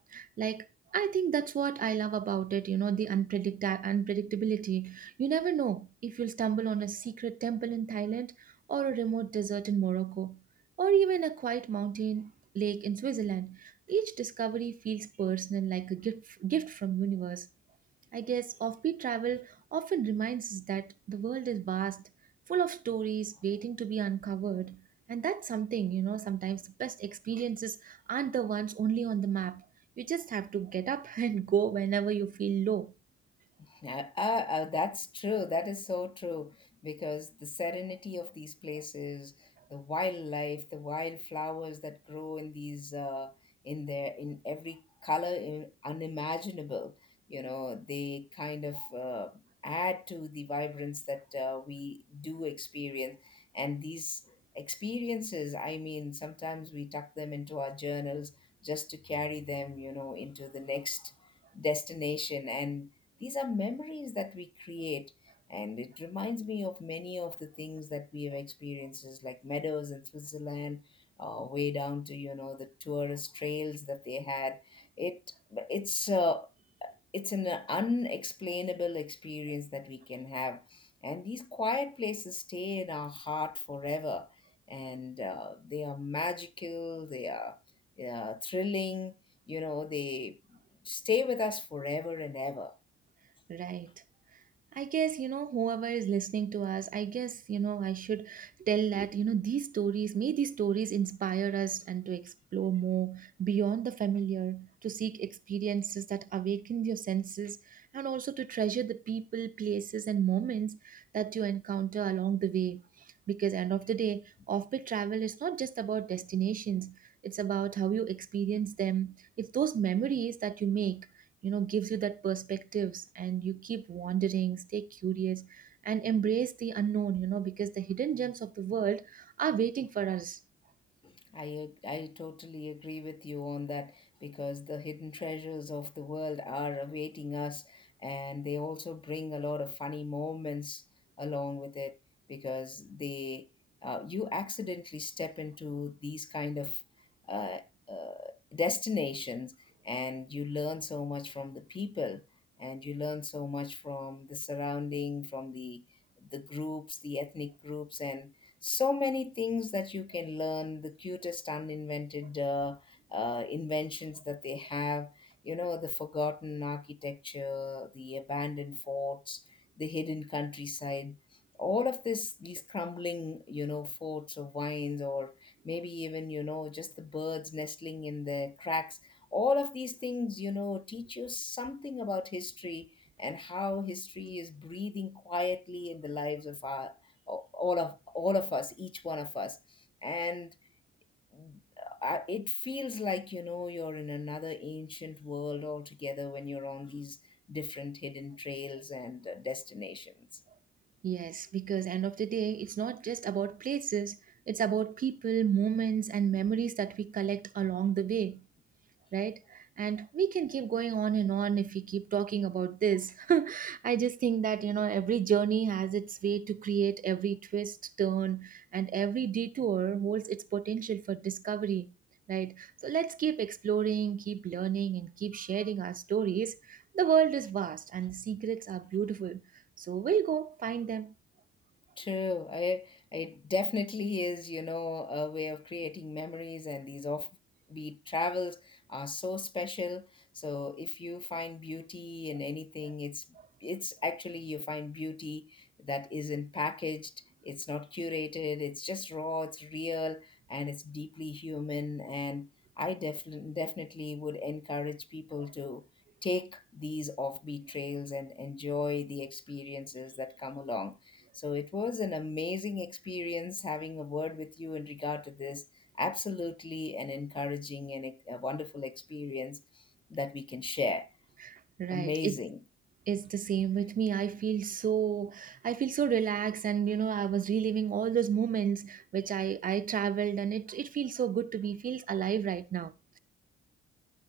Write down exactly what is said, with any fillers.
Like, I think that's what I love about it, you know, the unpredict- unpredictability. You never know if you'll stumble on a secret temple in Thailand, or a remote desert in Morocco, or even a quiet mountain lake in Switzerland. Each discovery feels personal, like a gift, gift from universe. I guess offbeat travel often reminds us that the world is vast, full of stories waiting to be uncovered. And that's something, you know, sometimes the best experiences aren't the ones only on the map. You just have to get up and go whenever you feel low. Yeah, uh, uh, that's true. That is so true because the serenity of these places, the wildlife, the wildflowers that grow in these, uh, in there, in every color in, unimaginable. You know, they kind of uh, add to the vibrance that uh, we do experience. And these experiences, I mean, sometimes we tuck them into our journals just to carry them, you know, into the next destination. And these are memories that we create, and it reminds me of many of the things that we have experiences, like meadows in Switzerland, uh, way down to you know the tourist trails that they had. It it's uh, it's an unexplainable experience that we can have, and these quiet places stay in our heart forever, and uh, they are magical, they are uh, thrilling, you know they stay with us forever and ever. Right. I guess, you know, whoever is listening to us, I guess, you know, I should tell that, you know, these stories, may these stories inspire us and to explore more beyond the familiar, to seek experiences that awaken your senses, and also to treasure the people, places, and moments that you encounter along the way. Because end of the day, off-peak travel is not just about destinations, it's about how you experience them. It's those memories that you make, you know, gives you that perspectives, and you keep wandering, stay curious, and embrace the unknown, you know, because the hidden gems of the world are waiting for us. I I totally agree with you on that because the hidden treasures of the world are awaiting us, and they also bring a lot of funny moments along with it because they uh, you accidentally step into these kind of uh, uh, destinations, and you learn so much from the people, and you learn so much from the surrounding, from the the groups, the ethnic groups, and so many things that you can learn, the cutest uninvented uh, uh, inventions that they have, you know the forgotten architecture, the abandoned forts, the hidden countryside, all of this, these crumbling you know forts of vines, or maybe even you know just the birds nestling in the cracks. All of these things you know teach you something about history, and how history is breathing quietly in the lives of our all of all of us, each one of us. And uh, it feels like you know you're in another ancient world altogether when you're on these different hidden trails and uh, destinations. Yes, because end of the day, it's not just about places, it's about people, moments, and memories that we collect along the way, right? And we can keep going on and on if we keep talking about this. I just think that, you know, every journey has its way to create, every twist, turn, and every detour holds its potential for discovery, right? So let's keep exploring, keep learning, and keep sharing our stories. The world is vast and the secrets are beautiful, so we'll go find them. True. I it definitely is, you know, a way of creating memories, and these offbeat travels are so special. So if you find beauty in anything, it's it's actually you find beauty that isn't packaged, it's not curated, it's just raw, it's real, and it's deeply human. And I definitely definitely would encourage people to take these offbeat trails and enjoy the experiences that come along. So it was an amazing experience having a word with you in regard to this. Absolutely an encouraging and a a wonderful experience that we can share. Right. It's Amazing. it's the same with me. I feel so I feel so relaxed, and you know I was reliving all those moments which I I traveled, and it it feels so good to be feels alive right now.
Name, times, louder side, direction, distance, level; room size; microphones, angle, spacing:
voice 1, 0.1-0.7 0.9-10.4 10.8-17.5 18.1-22.0 22.5-24.8 25.1-29.6 30.0-32.9 93.5-93.9 94.7-112.8 113.3-121.1 121.4-130.4 201.0-204.2 204.5-208.4 209.1-221.9 222.3-229.5 229.8-231.1 242.8-242.9 271.4-272.4 273.1-283.2, right 8 dB, 45° right, 0.5 m, -31 dB
voice 2, 33.7-43.3 43.6-46.9 47.3-58.3 58.6-61.1 61.5-62.9 63.2-65.1 65.5-70.8 71.2-75.2 75.5-76.5 76.8-84.3 84.7-87.6 88.0-89.1 89.5-90.4 90.8-92.8 131.0-140.8 141.2-141.9 142.3-143.5 143.8-146.8 147.3-149.5 149.8-152.2 152.6-155.8 156.3-169.4 169.8-171.2 171.6-186.9 187.3-189.6 190.0-190.5 191.3-197.2 197.5-200.1 232.0-237.3 237.7-243.2 243.6-247.1 247.4-252.5 252.8-255.8 256.2-265.6 266.0-269.8 270.1-271.1 271.9-272.6, left 4 dB, 25° left, 0.7 m, -36 dB
14.5 x 5.9 x 2.6 m
cardioid pair, 90°, 20 cm